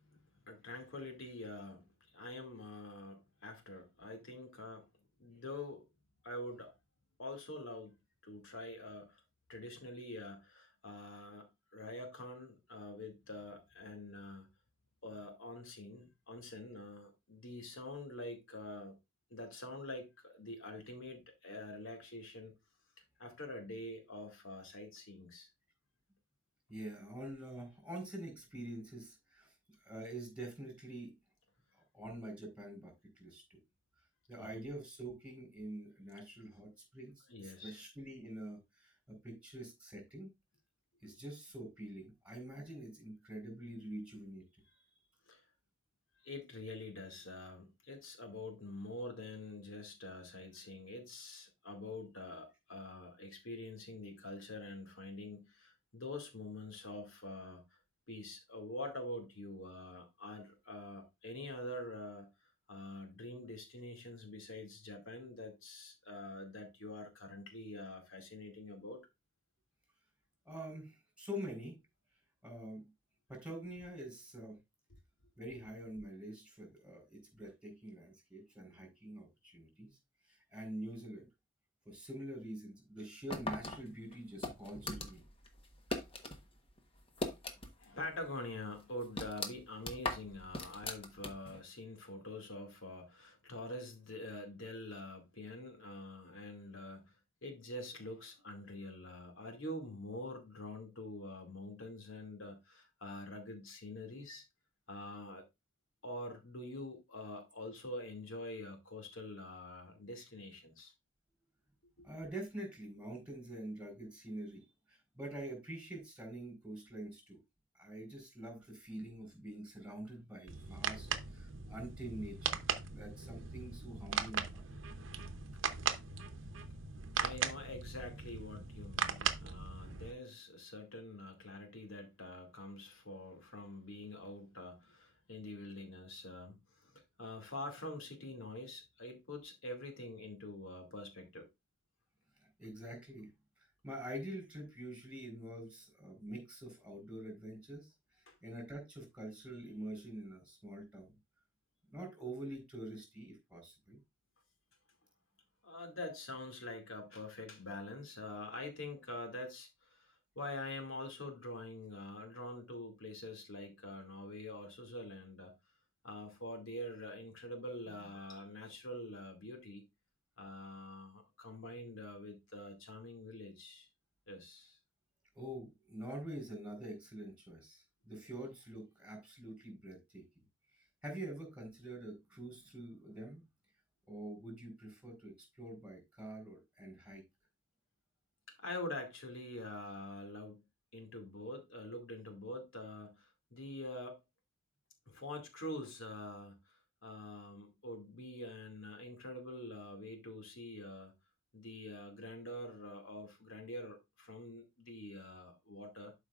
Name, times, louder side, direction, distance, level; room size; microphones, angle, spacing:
voice 1, 0.0-1.8 2.1-4.9 5.2-5.9 6.2-6.7 7.2-8.0 8.2-9.2 9.5-14.5 15.0-19.0 19.3-22.5 23.2-25.5 34.4-34.6 37.3-37.8 45.3-45.5 46.2-57.8 58.1-62.3 62.7-69.0 87.8-97.1 97.4-104.4 104.9-105.4 106.0-110.9 112.0-112.1 127.2-141.5 148.3-148.4 155.6-165.5 166.0-169.8 170.4-173.9 174.3-174.8 188.5-190.6 190.9-194.2 195.1-201.1 201.5-206.1, left 1 dB, 80° left, 2.3 m, -46 dB
voice 2, 26.7-29.5 29.8-31.1 31.7-33.6 34.3-40.3 41.0-44.5 70.5-71.8 72.4-72.9 73.3-74.6 75.4-79.9 80.3-81.3 81.9-85.2 85.9-86.0 112.0-117.4 117.8-122.6 122.9-124.6 142.6-143.3 143.8-151.2 151.9-154.0 175.3-180.2 181.0-183.4 184.1-187.2, right 1 dB, 5° right, 3.7 m, -46 dB
sound 1, 83.3-86.4 86.7-87.9 88.2-88.3 88.8-91.6, left 2 dB, 25° left, 1.1 m, -40 dB
sound 2, 120.5-130.1, right 6 dB, 65° right, 0.8 m, -39 dB
12.0 x 4.9 x 2.4 m
head